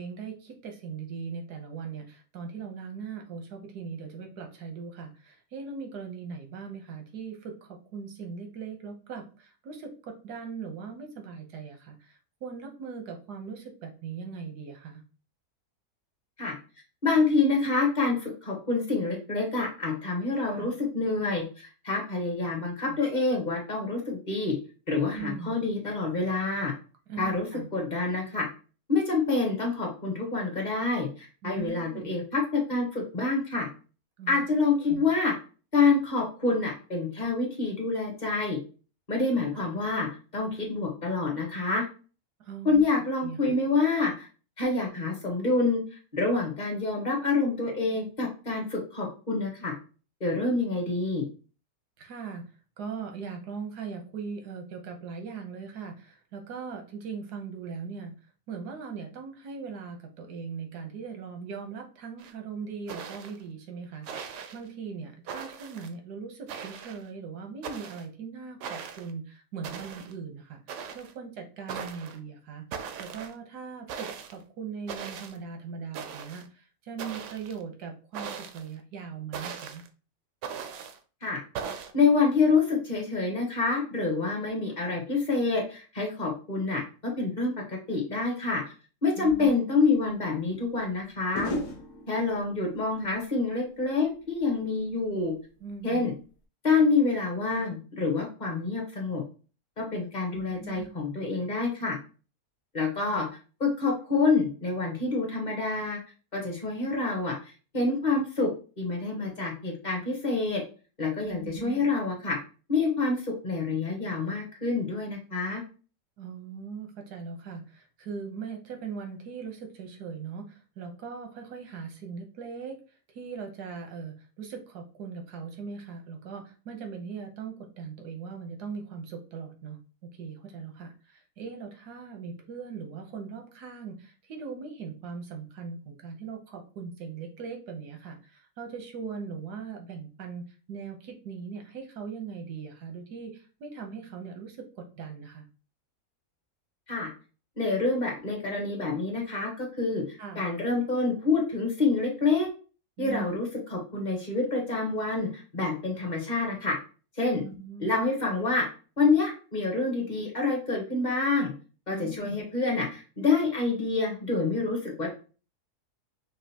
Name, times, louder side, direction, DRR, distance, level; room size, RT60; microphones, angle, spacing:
voice 1, 0.0-15.0 20.5-20.7 22.6-23.0 25.1-25.6 27.1-27.7 31.4-32.1 34.2-34.5 34.9-35.1 39.5-39.6 42.4-42.8 43.2-43.5 52.0-52.5 52.8-58.1 58.5-70.6 70.9-72.7 73.0-79.8 89.2-89.5 95.6-96.0 100.3-100.9 103.0-103.3 111.2-111.8 116.2-122.8 123.1-145.4 150.2-150.5 153.0-153.4 157.3-157.9 161.9-162.4, right 5 dB, 90° right, 3 dB, 1.4 m, -40 dB
voice 2, 17.0-24.5 24.9-26.7 27.2-27.5 27.7-28.5 28.9-33.7 34.3-35.3 35.7-38.6 39.1-40.1 40.3-41.8 42.6-44.3 44.6-45.8 46.1-49.7 50.2-51.2 81.2-81.4 81.9-88.6 89.0-91.5 92.1-95.3 95.8-96.1 96.6-99.2 99.8-102.0 102.7-103.2 103.6-106.0 106.3-107.3 107.7-108.5 108.8-110.6 111.0-112.4 112.7-115.6 146.9-147.1 147.6-150.0 150.3-152.5 153.0-156.7 157.2-157.4 157.8-158.7 159.0-161.5 161.9-165.1, left 3 dB, 35° left, 0 dB, 0.9 m, -27 dB
sound 1, 62.2-62.3 62.9-63.4 64.0-64.6 65.3-65.9 66.5-67.1 67.6-68.0 68.6-69.1 69.6-70.1 70.7-71.1 71.7-72.2 72.7-73.3 73.9-74.3 74.9-75.4 75.9-76.4 77.0-77.6 78.1-78.7 79.3-79.9 80.4-81.0 81.5-81.9, right 7 dB, 70° right, 0.7 m, -39 dB
sound 2, 90.0-90.1 91.3-94.5 94.7-95.2, left 1 dB, 90° left, 1.5 m, -38 dB
5.5 x 2.4 x 2.8 m, 0.36 s
omnidirectional pair, 1.6 m